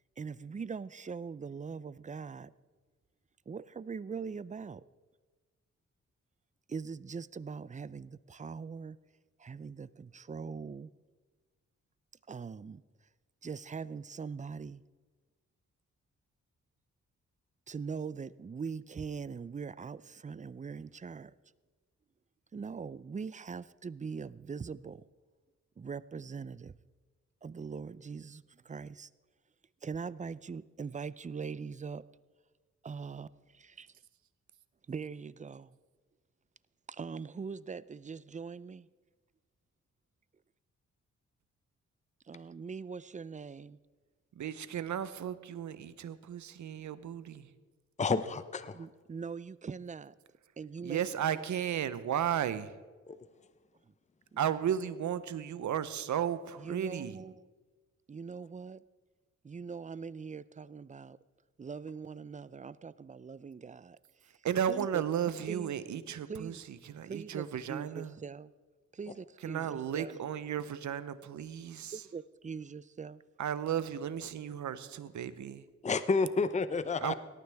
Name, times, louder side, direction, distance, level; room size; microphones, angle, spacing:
voice 1, 0.2-2.5 3.5-4.8 6.7-9.0 9.4-10.9 12.3-12.8 13.4-14.8 17.7-21.3 22.5-25.0 25.8-26.8 27.4-29.1 29.8-32.0 32.8-33.9 34.9-35.8 36.9-38.9 42.2-43.8 48.7-50.1 50.6-51.1 54.3-54.4 56.6-57.5 58.1-58.8 59.4-61.2 61.6-64.4 64.7-65.0 65.4-65.7 66.3-66.6 67.0-68.5 68.9-70.2 71.9-73.2, right 5 dB, 25° right, 0.5 m, -42 dB
voice 2, 44.4-47.5 50.8-52.7 54.4-57.2 64.4-66.5 66.9-68.1 69.4-71.9 73.4-75.6 77.0-77.1, right 9 dB, 75° right, 0.8 m, -34 dB
voice 3, 48.0-48.8 53.1-53.2 75.8-77.1, left 4 dB, 25° left, 0.7 m, -30 dB
18.0 x 13.0 x 3.5 m
cardioid pair, 60°, 30 cm